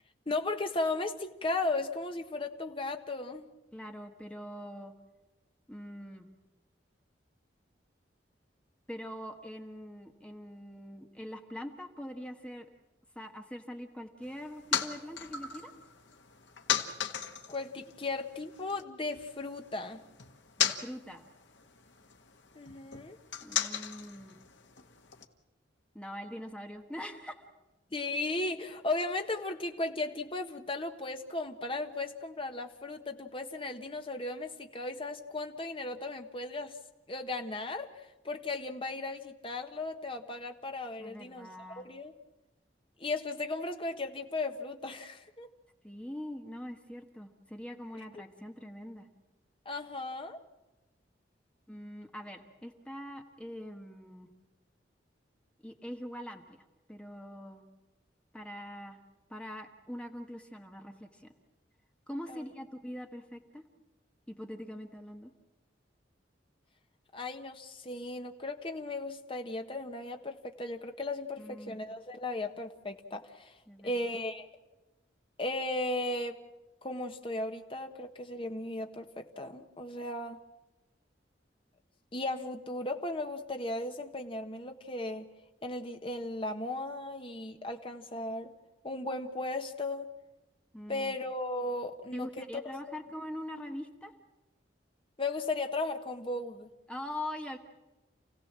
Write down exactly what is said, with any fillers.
No, porque está domesticado, es como si fuera tu gato. Claro, pero, mm, pero en, en, en las plantas podría ser, sa- hacer salir cualquier tipo de planta que yo quiera. Cualquier tipo de fruta. De fruta. Ujú. Mm, no, el dinosaurio. Sí, obviamente porque cualquier tipo de fruta lo puedes comprar, puedes comprar la fruta, tú puedes tener el dinosaurio domesticado y sabes cuánto dinero también puedes gas- eh, ganar porque alguien va a ir a visitarlo, te va a pagar para ver Es el verdad. dinosaurio y después te compras cualquier tipo de fruta. Sí, no, es cierto. Sería como una atracción tremenda. Ajá. Mm, a ver, esta em, y es igual amplia, pero para, para una conclusión, una reflexión. ¿Cómo sería tu vida perfecta? Hipotéticamente hablando. Ay, no sé, no creo que ni me gustaría tener una vida perfecta. Yo creo que las imperfecciones Mm, hacen la vida perfecta. es verdad. Eh, eh, como estoy ahorita, creo que sería mi vida perfecta. O sea, y a futuro, pues me gustaría desempeñarme en lo que, en el, di- en la moda y alcanzar un buen puesto, Mm, pero ¿te no que gustaría todo trabajar sea- como en una revista? Me gustaría trabajar con Vogue. ¡Ay!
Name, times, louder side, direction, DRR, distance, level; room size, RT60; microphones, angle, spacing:
voice 1, 0.3-3.4 17.5-20.0 22.5-23.2 27.9-36.8 37.1-37.9 38.2-42.1 43.0-45.5 47.9-48.2 49.6-50.4 62.3-62.4 67.1-73.6 73.8-74.5 75.4-76.4 76.8-80.4 82.1-85.2 85.6-88.5 88.8-90.1 90.9-92.4 95.2-96.7, left 2 dB, 30° left, 5 dB, 1.4 m, -36 dB
voice 2, 3.7-4.9 5.7-6.3 8.9-12.7 13.1-15.7 20.6-21.3 23.4-24.4 25.9-27.4 41.0-41.9 45.8-49.1 51.7-54.3 55.6-57.6 58.3-59.0 59.3-61.3 62.1-63.6 64.3-65.3 71.4-71.8 73.7-73.9 90.7-91.2 92.1-94.1 96.9-97.6, left 1 dB, 5° left, 4 dB, 1.5 m, -43 dB
Shotgun shell ejection, 14.2-18.8 19.1-25.3, left 8 dB, 75° left, 1.5 m, -37 dB
28.5 x 16.5 x 7.5 m, 1.1 s
head